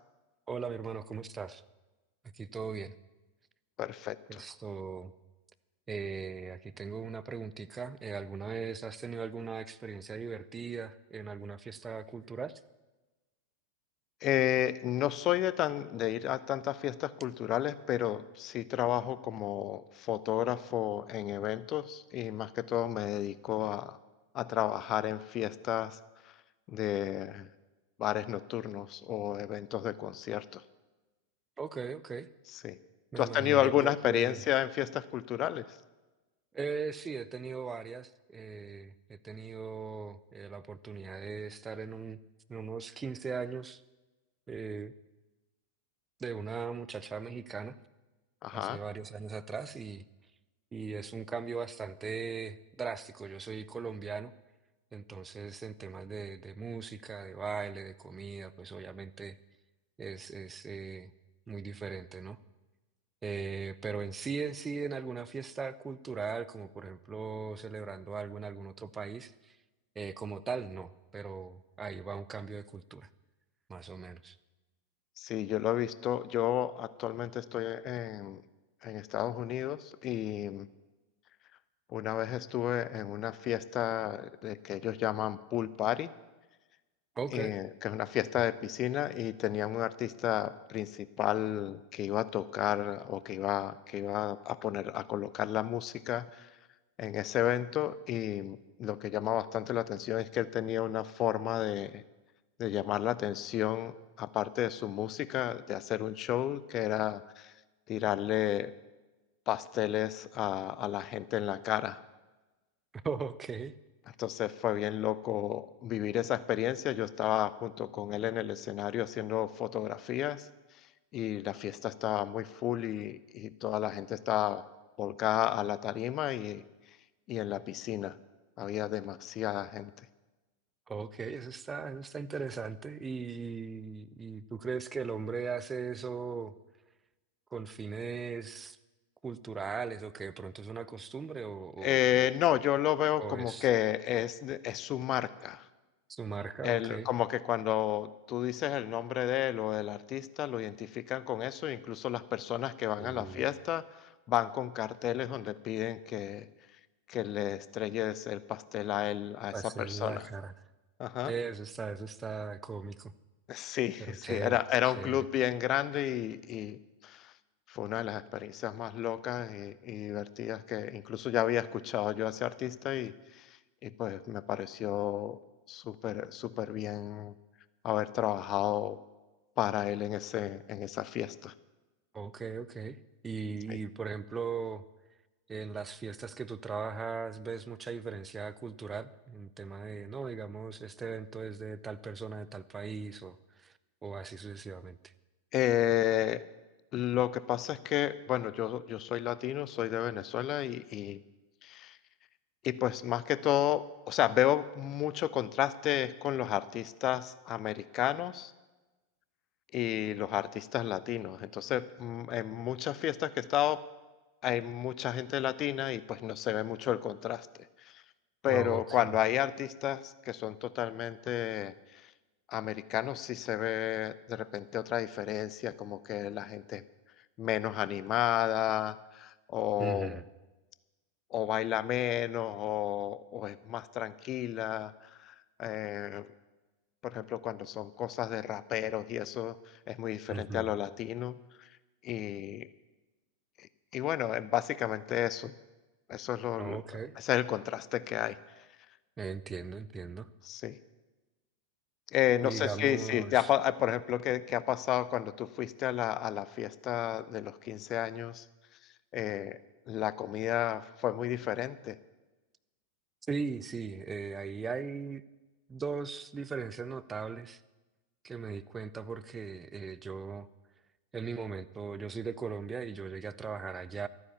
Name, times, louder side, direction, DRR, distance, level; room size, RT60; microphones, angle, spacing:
voice 1, 0.5-1.6 2.3-2.9 4.3-5.1 5.9-12.6 31.6-32.3 33.1-34.4 36.5-42.2 42.5-43.8 44.5-44.9 46.2-47.8 48.5-50.0 50.7-54.3 54.9-59.4 60.0-61.1 61.5-62.4 63.2-69.6 70.0-73.1 73.7-74.4 87.2-87.6 112.9-113.8 130.9-136.5 137.5-138.8 139.2-142.3 143.2-143.7 146.1-147.1 153.0-153.5 159.5-160.5 161.2-163.1 164.0-164.6 164.8-165.2 182.1-183.0 183.2-184.8 185.5-193.7 194.0-195.1 218.5-219.1 229.8-230.2 240.3-240.7 246.6-247.2 249.2-250.3 252.4-253.5 263.3-265.2 265.7-267.6 268.2-270.5 271.1-274.1, right 5 dB, 15° right, 14 dB, 0.5 m, -39 dB
voice 2, 3.8-4.5 14.2-24.0 24.3-26.0 26.2-26.3 26.7-27.5 28.0-30.6 32.5-32.8 33.2-35.7 48.4-48.8 75.2-78.4 78.8-80.7 81.9-86.1 87.3-96.5 97.0-102.0 102.6-107.5 107.9-108.7 109.5-112.0 114.2-120.5 121.1-124.6 125.0-126.6 127.3-128.1 128.6-129.9 141.8-145.6 146.6-156.5 157.1-160.2 161.0-161.3 163.5-167.3 167.7-173.5 173.8-175.4 175.7-177.3 177.8-179.0 179.6-181.5 183.7-183.8 195.5-196.4 196.9-201.2 201.6-202.0 202.6-208.5 209.7-213.8 214.4-217.5 217.8-218.0 218.4-221.7 222.0-222.1 222.5-226.8 227.4-230.2 231.3-236.3 237.0-239.6 239.9-241.7 242.0-242.7 243.6-243.7 243.9-245.5 246.1-246.8 247.2-248.4 250.4-250.8 252.1-258.4 259.1-259.6 259.9-262.0, left 12 dB, 35° left, 17 dB, 0.4 m, -32 dB
12.5 x 9.5 x 7.0 m, 1.1 s
figure-of-eight pair, 90°, 0 cm